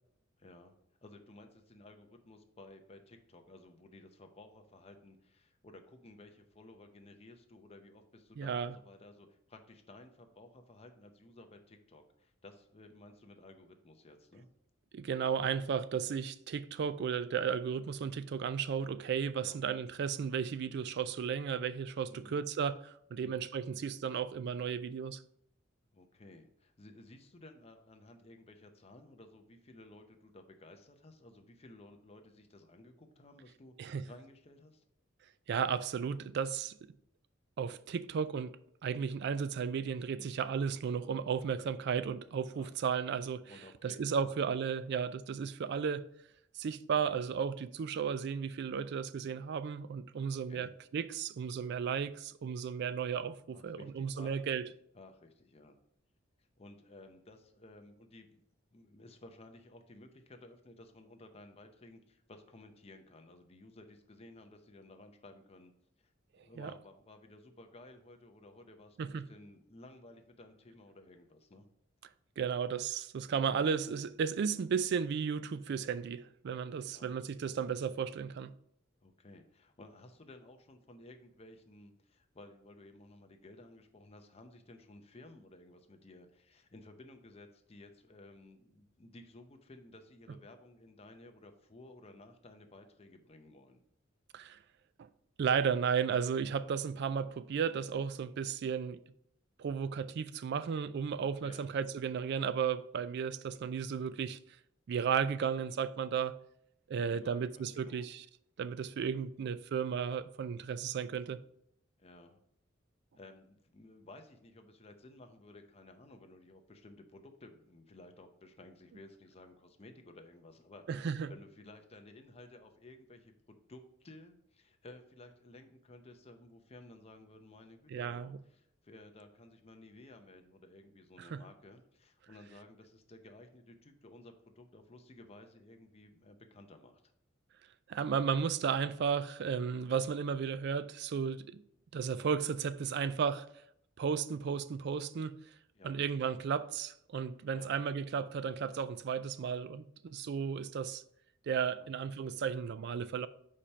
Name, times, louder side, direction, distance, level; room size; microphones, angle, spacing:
voice 1, 0.4-0.7 1.0-14.5 19.4-19.6 22.1-22.4 23.2-23.4 25.9-34.8 40.1-40.4 42.5-42.7 43.5-44.3 50.3-50.7 53.5-54.6 54.9-55.8 56.6-58.4 58.7-65.7 66.0-66.1 66.4-71.7 76.8-77.2 79.0-93.8 101.4-101.7 106.9-108.0 112.0-112.4 113.1-137.0 145.7-146.0 147.5-147.8 151.7-151.9, left 2 dB, 30° left, 0.7 m, -55 dB
voice 2, 8.4-8.7 14.9-25.2 33.8-34.0 35.5-36.7 37.6-38.6 38.8-43.5 43.8-46.1 46.5-54.7 66.6-66.7 69.0-69.2 72.4-78.5 94.3-94.6 95.0-95.1 95.4-99.0 99.6-104.4 104.9-106.3 106.9-108.3 108.6-111.4 120.9-121.3 127.9-128.4 131.2-131.4 137.9-141.6 141.9-143.5 144.0-145.3 145.8-151.0 151.5-153.3, right 7 dB, 55° right, 0.3 m, -34 dB
5.0 x 4.2 x 5.6 m
head